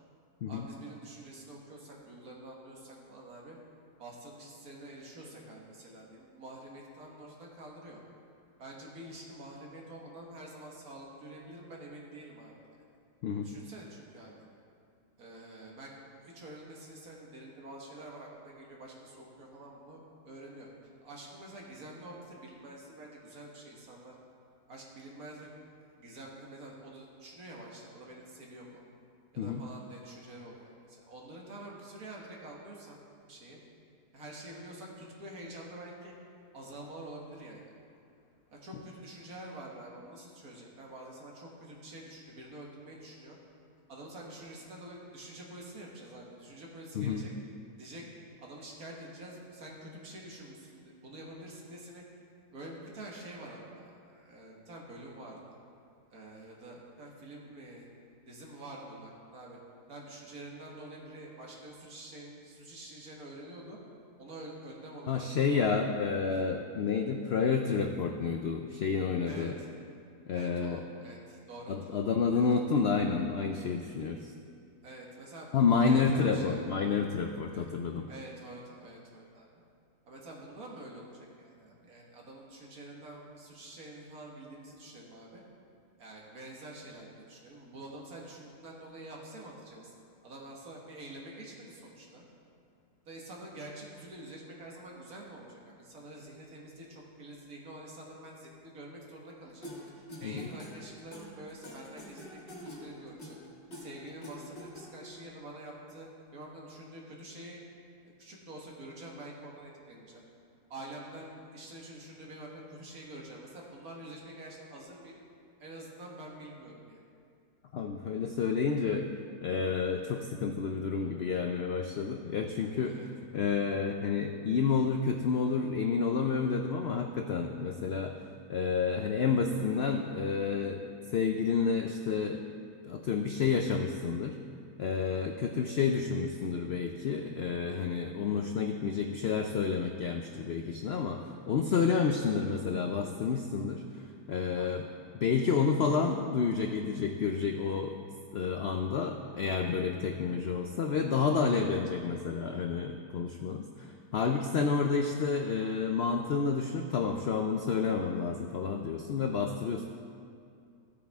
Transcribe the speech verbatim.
Hı -hı. Abi biz birinin düşüncesini okuyorsak, duygularını anlıyorsak falan abi, bastırılmış hislerine erişiyorsak abi mesela diyelim, mahremiyeti tam ortadan kaldırıyor. Bence bir ilişki mahremiyet olmadan her zaman sağlıklı yürüyebilir, ben emin değilim abi. Hı -hı. Düşünsene çünkü abi. Ee, ben hiç öğrenmesini isterdim, derinde bazı şeyler var, aklına geliyor, başkası okuyor falan, bunu öğreniyor. Aşkın mesela gizemli olması, bilinmezliği bence güzel bir şey. İnsanlar aşk bilinmezliği, gizemli mesela o da düşünüyor ya başta, o da beni seviyor mu? Ya da falan diye düşünceler oluyor. Mesela onları tamamen bir sürü yani direkt anlıyorsan bir şeyi, her şeyi biliyorsak tutkuyu, heyecanla belki azalmalar olabilir yani. Yani çok kötü düşünceler var galiba, nasıl çözecekler? Bazı insanlar çok kötü bir şey düşünüyor, birini öldürmeyi düşünüyor. Adam sanki düşüncesinden dolayı düşünce polisi mi yapacağız abi? Düşünce polisi gelecek, diyecek, adamı şikayet edeceğiz, sen kötü bir şey düşünmüşsün, bunu yapabilirsin diye seni, böyle bir tane şey var, ee, bir tane bölüm vardı, ee, ya da bir film mi, dizi mi vardı bunlar abi? Yani düşüncelerinden dolayı biri başka suç, işleyeni, suç işleyeceğini öğreniyordu, ona önlem oluyor. Ha şey ya, e, neydi? Priority Report muydu? Şeyin oynadığı. Evet, ee, evet, evet doğru. Adamın adını unuttum da aynen, aynı şeyi düşünüyoruz. Evet, mesela... Ha, Minority Report, şey. Minority Report hatırladım. Evet, evet, evet, evet abi. Ha, mesela bunlar mı öyle olacak yani? Yani adamın düşüncelerinden suç işleyeni falan bildiğimizi düşünelim abi. Yani benzer şeyler diye düşünelim. Bu adam sen düşündüğünden dolayı yapsa mı atacaksın? Adam aslında bir eyleme geçmedi sonuçta. Da insanların gerçek yüzüyle yüzleşmek her zaman güzel mi olacak? Yani insanların zihni temiz değil, çok kirli zihni olan insanların ben zihnini görmek zorunda kalacağım. En yakın arkadaşlarım böylesi benden kesinlikle yüzleri gördü. Sevginin bahsettiği kıskançlığı ya da bana yaptığı, bir ondan düşündüğü kötü şeyi küçük de olsa göreceğim, belki ondan etkileneceğim. Ailemden işler için düşündüğü benim hakkında kötü şeyi göreceğim. Mesela bunlarla yüzleşmeye gerçekten hazır bir, en azından ben bilmiyorum diye. Abi böyle söyleyince e, çok sıkıntılı bir durum gibi gelmeye başladı. Ya çünkü e, hani iyi mi olur kötü mü olur emin olamıyorum dedim ama hakikaten mesela e, hani en basitinden e, sevgilinle işte atıyorum bir şey yaşamışsındır. E, kötü bir şey düşünmüşsündür belki. E, hani onun hoşuna gitmeyecek bir şeyler söylemek gelmiştir belki içine ama onu söylememişsindir mesela, bastırmışsındır. E, Belki onu falan duyacak, edecek, görecek o e, anda eğer böyle bir teknoloji olsa ve daha da alevlenecek mesela hani konuşmanız. Halbuki sen orada işte e, mantığınla düşünüp tamam şu an bunu söylememem lazım falan diyorsun ve bastırıyorsun.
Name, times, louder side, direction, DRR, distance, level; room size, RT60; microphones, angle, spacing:
voice 1, 0.5-3.6 4.0-8.0 8.6-12.5 13.4-14.5 15.2-15.9 16.2-20.7 21.0-24.2 24.7-25.5 26.0-28.8 29.3-33.0 33.3-33.6 34.1-36.2 36.5-37.6 38.5-43.4 43.9-47.3 47.8-48.1 48.4-52.0 52.5-55.4 56.1-57.9 58.3-59.6 59.9-63.8 64.2-65.6 66.3-66.4 69.3-69.7 70.3-72.0 72.3-72.5 74.8-76.8 77.5-77.7 78.1-79.5 80.1-85.4 86.0-90.0 90.2-92.2 93.1-99.7 100.0-102.4 102.8-103.4 103.7-107.6 108.2-110.2 110.7-115.2 115.6-117.0 122.8-123.1 144.5-144.9, right 1 dB, 65° right, -2 dB, 2.0 m, -47 dB
voice 2, 29.4-29.7 46.9-47.2 65.1-69.5 70.3-70.8 71.7-74.3 75.5-78.0 100.2-100.5 117.7-119.1 119.4-122.9 123.3-128.2 128.5-130.8 131.1-132.4 132.8-134.4 134.8-144.8 145.1-147.9 148.3-159.8, left 5 dB, 75° left, 4 dB, 0.5 m, -30 dB
sound 1, 99.6-105.2, left 1 dB, 40° left, 2.0 m, -46 dB
14.5 x 8.3 x 3.5 m, 2.4 s
omnidirectional pair, 1.7 m